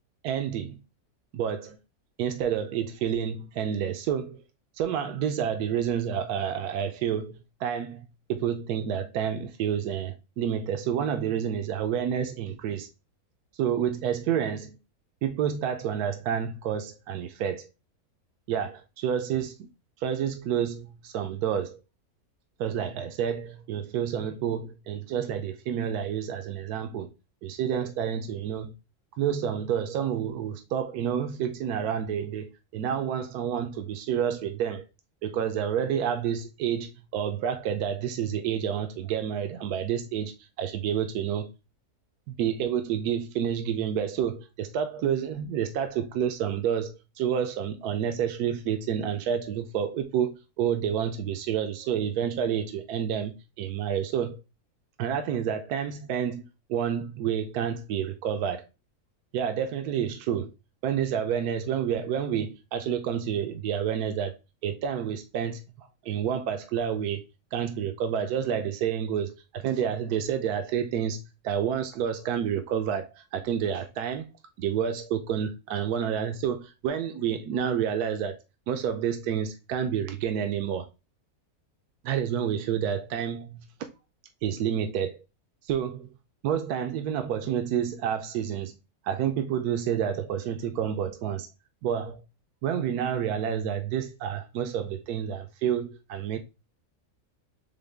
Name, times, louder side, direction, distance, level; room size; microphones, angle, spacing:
voice 1, 0.2-0.8 1.3-1.8 2.2-4.4 4.8-12.9 13.6-14.8 15.2-17.7 18.5-19.5 20.0-21.8 22.6-27.1 27.4-28.7 29.2-34.8 35.2-40.3 40.6-41.5 42.3-54.4 55.0-56.4 56.7-58.6 59.3-60.5 60.8-64.3 64.6-67.2 67.5-74.3 74.6-78.4 78.7-80.9 82.0-83.7 84.4-85.2 85.7-86.1 86.4-88.8 89.0-91.5 91.8-92.2 92.6-96.4, right 8 dB, 90° right, 1.1 m, -29 dB
4.0 x 3.6 x 3.4 m
omnidirectional pair, 1.6 m